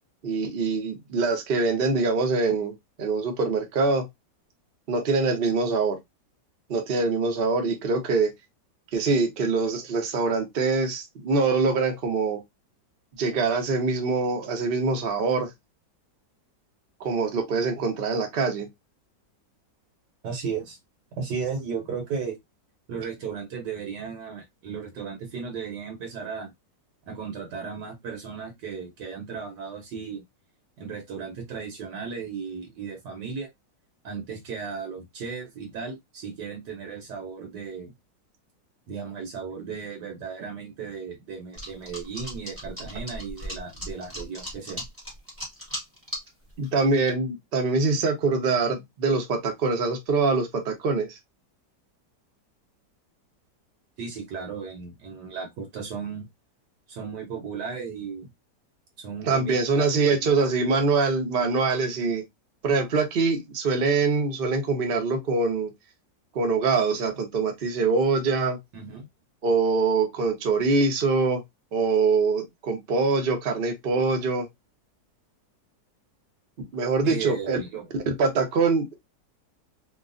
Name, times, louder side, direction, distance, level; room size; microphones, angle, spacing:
voice 1, 0.2-4.0 4.9-6.0 6.7-8.3 8.9-12.4 13.2-15.5 17.0-18.7 46.6-51.2 59.2-62.2 62.6-65.7 66.3-68.6 69.4-71.4 71.7-74.5 76.7-77.6 78.1-78.9, right 4 dB, 55° right, 0.6 m, -24 dB
voice 2, 20.2-20.8 21.1-22.4 22.9-26.5 27.0-30.2 30.8-33.5 34.0-37.9 38.9-44.9 54.0-56.3 56.9-58.3 59.0-60.2 68.7-69.1 77.0-77.9, right 6 dB, 70° right, 1.3 m, -35 dB
sound 1, 41.5-46.3 46.6-47.1, equal, 10° right, 0.8 m, -36 dB
3.0 x 2.3 x 2.4 m
omnidirectional pair, 1.9 m